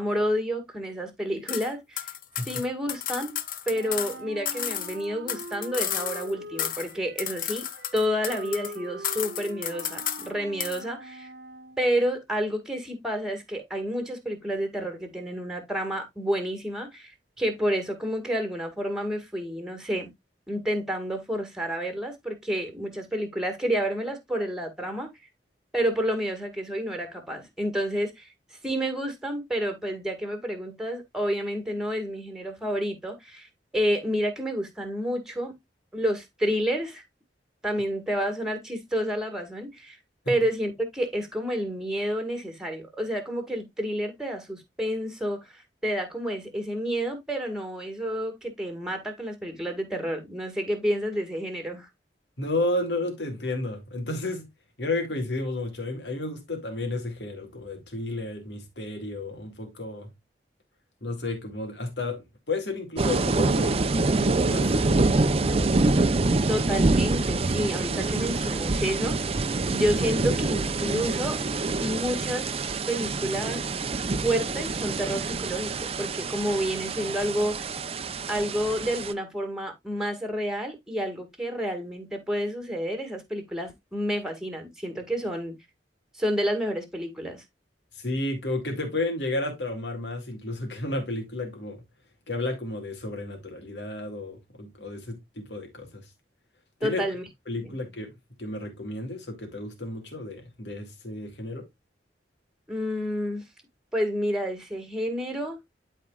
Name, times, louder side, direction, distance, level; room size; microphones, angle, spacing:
voice 1, 0.0-2.1 2.5-3.4 3.7-7.6 7.9-11.3 11.8-20.1 20.5-25.1 25.7-35.5 35.9-37.0 37.6-40.0 40.3-51.9 66.5-71.4 71.8-73.8 74.2-77.7 78.3-85.6 86.1-87.4 96.8-97.2 97.6-97.8 102.7-103.4 103.9-105.6, equal, 5° right, 1.9 m, -29 dB
sound 1, 1.5-1.7 2.0-4.2 4.4-6.3 6.6-6.9 7.2-8.8 9.0-10.3 10.6-10.8, left 10 dB, 50° left, 0.7 m, -32 dB
Wind instrument woodwind instrument, 3.7-11.8, right 1 dB, 65° right, 1.0 m, -42 dB
voice 2, 52.4-54.5 54.8-60.1 61.0-65.2 87.9-91.8 92.3-96.1 96.8-97.0 97.5-98.1 98.4-101.6, left 2 dB, 80° left, 2.2 m, -32 dB
sound 2, 63.0-79.1, right 3 dB, 35° right, 0.6 m, -26 dB
12.0 x 4.4 x 2.3 m
head